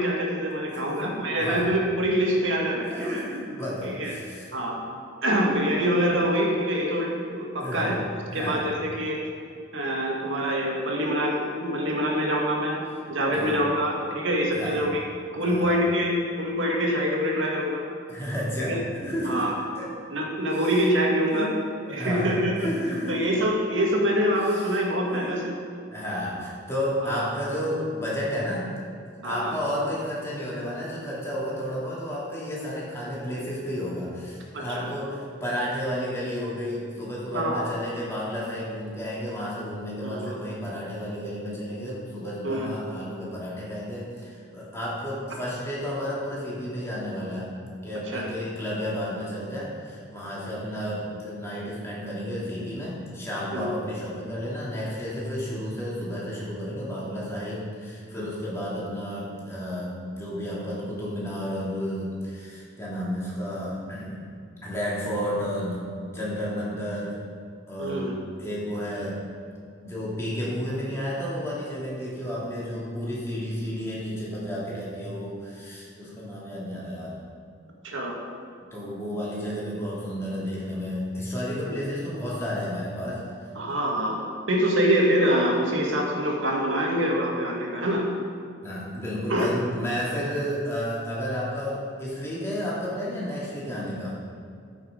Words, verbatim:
मैं खाऊँगा, मैं मतलब पूरी लिस्ट तैयार कर रखी है मैंने, ठीक बरं. है? हाँ, बिरयानी वगैरह हो गई, ठीक है, ये तो पक्का है। हां, उसके बाद हां. जैसे कि अ, तुम्हारा ये बल्ली मरान बल्ली मरान में जाऊँगा मैं, जावेद में हां. जाऊँगा, ठीक है? ये सब चीज़ें हो हां. गई। कूल पॉइंट के कूल पॉइंट के शाही टुकड़े ट्राई करूँगा, ठीक है? अच्छा. हाँ, न नगोरी की चाय पीऊँगा। हाँ. तो ये सब ये सब मैंने वहाँ पे सुना है बहुत फेमस है। हाँ, तो हाँ, आपका जो बजट है ना, हाँ, आपका और कोई खर्चा नहीं होने वाला है, जो खर्चा होगा थोड़ा बहुत वो आपका ये सारे खाने प्लेसेस पे ही होगा। अच्छा, आप पराठे वाली गली हो गई, सुबह-सुबह अपना हाँ, चलेंगे बांग्ला साइड घूम के आएँगे, वहाँ से घूमने के बाद फिर हुँ, वहीं पराठे वाली गली में चलेंगे, सुबह-सुबह हुँ, वहाँ आलू के पराठे खाएँगे। अ, आप फर्स्ट डे तो हमारा पूरा सीपी में ही जाने वाला है, कि अपना अच्छा, जो ये क्लब है बाद में चलते हैं, वहाँ से अपना नाइट स्पेंड करेंगे सीपी में, शाम को आप हुँ, अपनी शॉपिंग कर लेना, नेक्स्ट डे से फिर शुरू से सुबह से शुरू करेंगे बांग्ला साहिब, फिर उसके बाद अपना अ, जो भी आपका कुतुब मीनार और क्या नाम है उसका रेड फोर्ट और जंतर मंतर, और हुँ, एक वो है जो पीके मूवी में नहीं आया था, वो वाली जगह देखी हो आपने जो पूरी सीढ़ी सीढ़ी है नीचे तक जाके रहती है, वो उसका नाम याद नहीं आ रहा यार। अच्छा, तो वो वाली जगह भी बहुत सुंदर है देखने में, हिस्टोरिकल प्लेसेस तो बहुत सारे हैं हमारे पास। हाँ, हाँ। फिर तो सही है फिर अ, उसी हिसाब से हम लोग प्लान बनाएँगे वहाँ पे आने का, है ना? हाँ बिल्कुल, और मैं फिर अ, अगर आपका इस वीक है आपका प्लान या नेक्स्ट वीक आने का?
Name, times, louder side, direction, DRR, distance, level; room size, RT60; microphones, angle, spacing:
voice 1, 0.0-3.2 3.8-4.1 4.5-4.8 5.2-8.0 8.3-9.2 9.7-12.8 13.1-15.0 15.3-17.8 18.7-18.8 19.3-19.5 20.1-21.5 21.9-22.7 23.1-25.5 27.0-27.2 29.2-29.6 34.5-34.9 37.3-37.7 40.0-40.4 42.4-42.7 48.1-48.2 53.5-53.7 67.8-68.1 77.8-78.1 81.6-81.7 83.6-84.2 84.5-88.0 89.3-89.5, equal, 80° right, -1 dB, 2.0 m, -25 dB
voice 2, 0.7-1.1 1.4-1.7 2.8-4.5 7.6-8.0 8.3-8.7 13.3-13.6 14.5-14.9 15.4-15.7 18.1-19.9 20.5-20.7 21.3-23.3 24.5-24.8 25.1-25.4 25.9-28.7 29.2-47.5 47.8-64.1 64.6-67.2 67.7-68.1 68.4-69.2 69.8-77.2 78.7-83.3 88.6-94.2, equal, 15° left, -7 dB, 2.7 m, -32 dB
13.5 x 6.3 x 5.2 m, 2.3 s
head